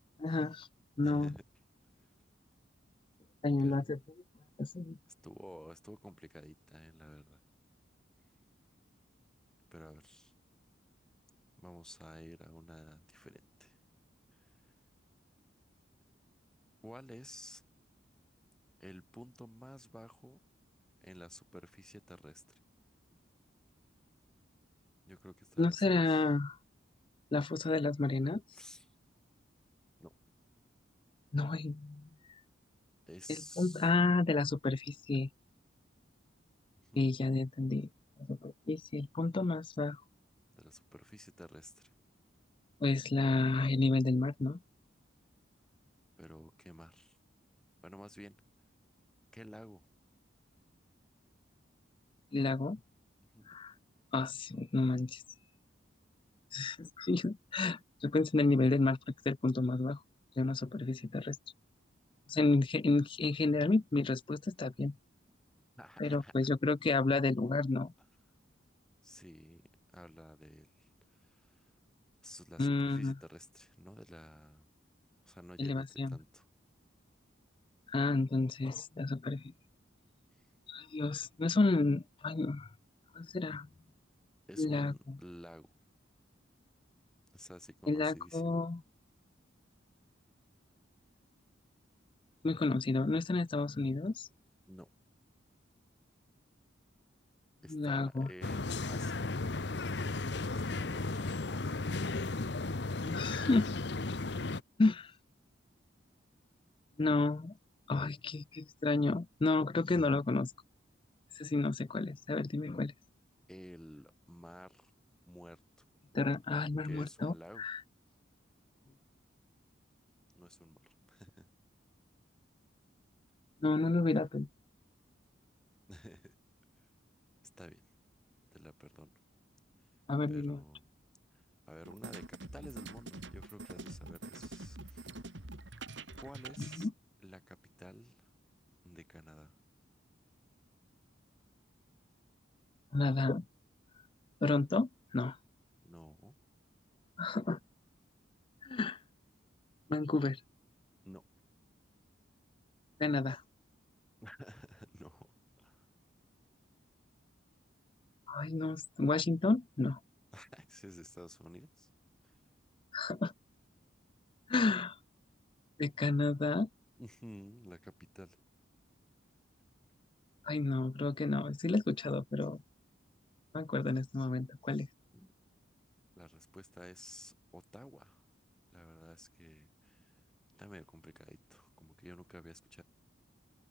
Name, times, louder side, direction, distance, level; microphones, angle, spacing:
voice 1, 0.2-0.7 1.0-1.3 3.4-4.0 4.6-5.0 25.6-26.6 27.3-28.4 31.3-32.1 33.6-35.3 37.0-37.9 38.3-40.0 42.8-44.6 52.3-52.8 53.5-53.7 54.1-55.2 56.5-60.0 60.4-61.4 62.3-65.0 66.0-67.9 72.6-73.1 75.6-76.2 77.9-79.5 80.7-82.7 83.1-83.7 84.6-85.2 87.9-88.8 92.4-94.3 97.7-98.3 103.0-103.7 104.8-105.1 107.0-107.6 107.9-110.5 111.4-112.9 116.1-117.8 123.6-124.5 130.1-130.6 136.8-136.9 142.9-143.5 144.4-145.4 147.2-147.6 148.6-149.0 149.9-150.4 153.0-153.4 158.3-160.0 162.9-163.3 164.5-165.0 165.8-166.7 170.4-172.6 173.5-174.9, left 3 dB, 25° left, 0.4 m, -31 dB
voice 2, 1.0-1.4 3.6-3.8 5.2-7.4 9.7-10.3 11.6-13.8 14.3-14.7 16.8-17.6 18.8-20.4 21.0-22.6 25.1-26.2 28.5-28.9 30.0-30.1 33.1-33.9 36.8-37.3 40.5-41.9 46.2-47.2 47.8-48.4 49.3-49.8 53.3-53.6 65.8-66.3 69.0-69.6 69.9-71.7 72.2-74.7 75.3-76.5 80.3-80.4 84.5-85.7 87.3-88.7 94.7-94.9 97.6-99.2 100.5-102.0 113.5-114.9 115.3-115.6 116.8-117.7 120.4-121.5 125.9-126.3 127.6-127.8 128.5-129.1 130.3-130.9 131.3-135.1 136.2-136.9 137.2-138.3 138.8-139.5 145.8-146.4 151.0-151.2 154.2-155.3 155.6-155.8 160.3-161.9 162.2-162.3 167.0-168.4 175.1-175.3 176.2-178.2 178.7-180.1 180.5-182.8, equal, 5° left, 3.9 m, -53 dB
sound 1, 98.4-104.6, left 3 dB, 60° left, 0.9 m, -35 dB
sound 2, 131.8-136.9, right 2 dB, 70° right, 3.2 m, -46 dB
head